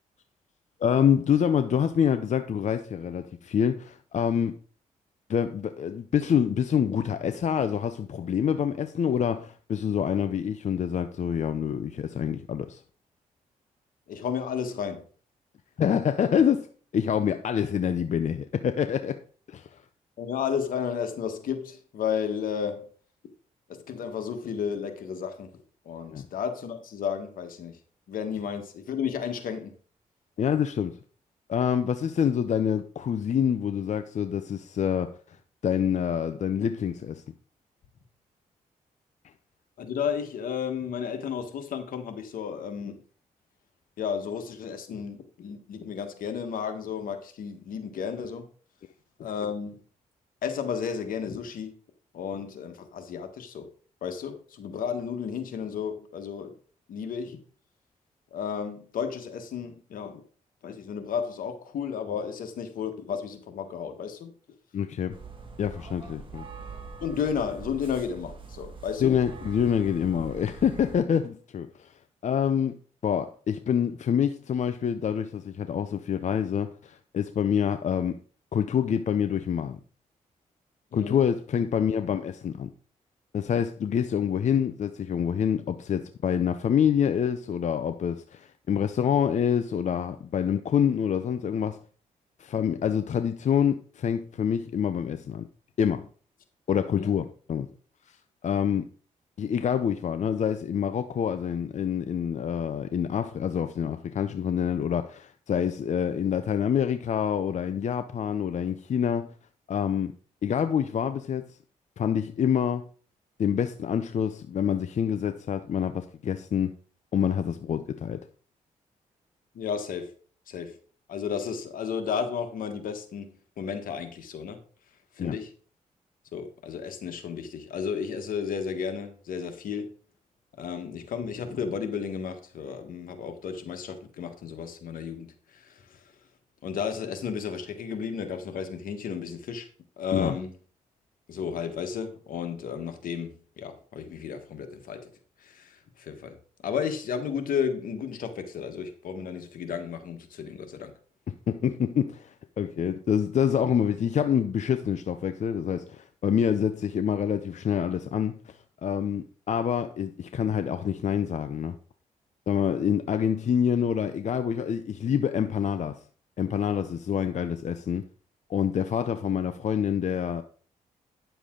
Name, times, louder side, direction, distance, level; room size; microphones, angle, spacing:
voice 1, 0.8-4.6 5.3-12.8 15.8-16.7 16.9-19.2 19.5-19.7 26.1-26.2 30.4-31.0 31.5-35.2 35.6-37.2 64.7-65.2 65.6-66.5 69.0-71.9 72.2-72.8 73.0-78.2 78.5-79.8 80.9-82.7 83.3-91.8 92.4-95.5 95.8-96.1 96.7-97.7 98.1-98.2 98.4-98.9 99.4-109.3 109.7-110.1 110.4-111.5 112.0-112.9 113.4-116.7 117.1-118.2 125.2-125.3 140.1-140.4 151.3-161.8 162.5-166.0 166.4-168.1 168.5-170.4, left 8 dB, 55° left, 0.6 m, -26 dB
voice 2, 14.1-15.0 16.3-16.4 20.2-22.9 23.7-27.8 28.1-29.7 39.8-43.0 44.0-48.5 49.2-49.8 50.4-51.7 52.1-53.7 54.0-56.6 56.9-57.4 58.3-60.2 60.6-64.3 67.0-69.2 80.9-81.2 96.9-97.1 119.5-120.1 120.5-120.7 121.1-124.6 125.2-125.5 126.3-129.9 130.6-136.0 136.6-139.7 140.0-140.5 141.3-145.1 145.4-146.3 146.6-150.9, left 7 dB, 80° left, 1.6 m, -33 dB
sound 1, 65.1-71.0, right 4 dB, 35° right, 2.5 m, -43 dB
10.0 x 7.0 x 3.8 m
cardioid pair, 75°, 14 cm